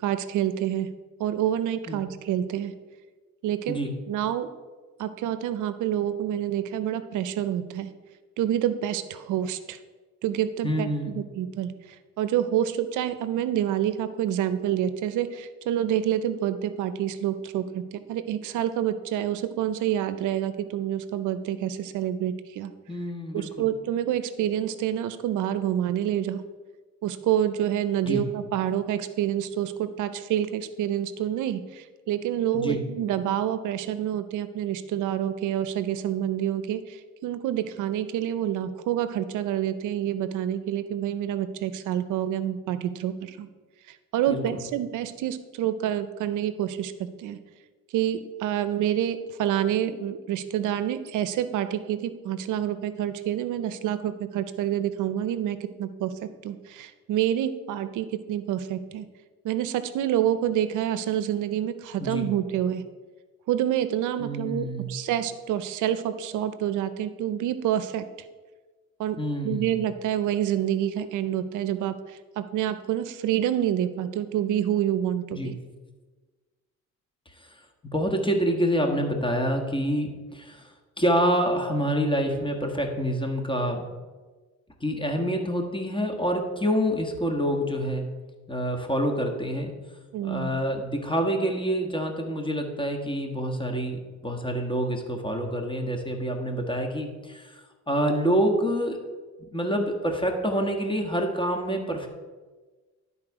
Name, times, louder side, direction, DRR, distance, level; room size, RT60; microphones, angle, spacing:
voice 1, 0.0-0.9 1.2-2.7 3.4-3.8 4.1-4.5 5.0-7.9 8.4-9.8 10.2-10.9 11.4-11.7 12.2-22.7 23.3-26.4 27.0-43.5 44.1-47.4 47.9-56.1 56.4-59.1 59.4-62.8 63.5-68.0 69.0-69.2 69.4-75.6 90.1-90.6, right 11 dB, 85° right, 12 dB, 0.6 m, -27 dB
voice 2, 10.6-11.2 22.9-23.7 28.0-28.3 32.5-32.8 44.3-44.4 62.0-62.3 64.2-64.9 69.2-69.7 75.3-75.5 77.9-80.7 81.0-83.9 84.8-88.1 88.5-89.7 90.2-97.6 97.9-99.0 99.4-102.1, equal, 15° left, 3 dB, 1.5 m, -27 dB
11.5 x 4.3 x 4.8 m, 1.3 s
cardioid pair, 90°, 30 cm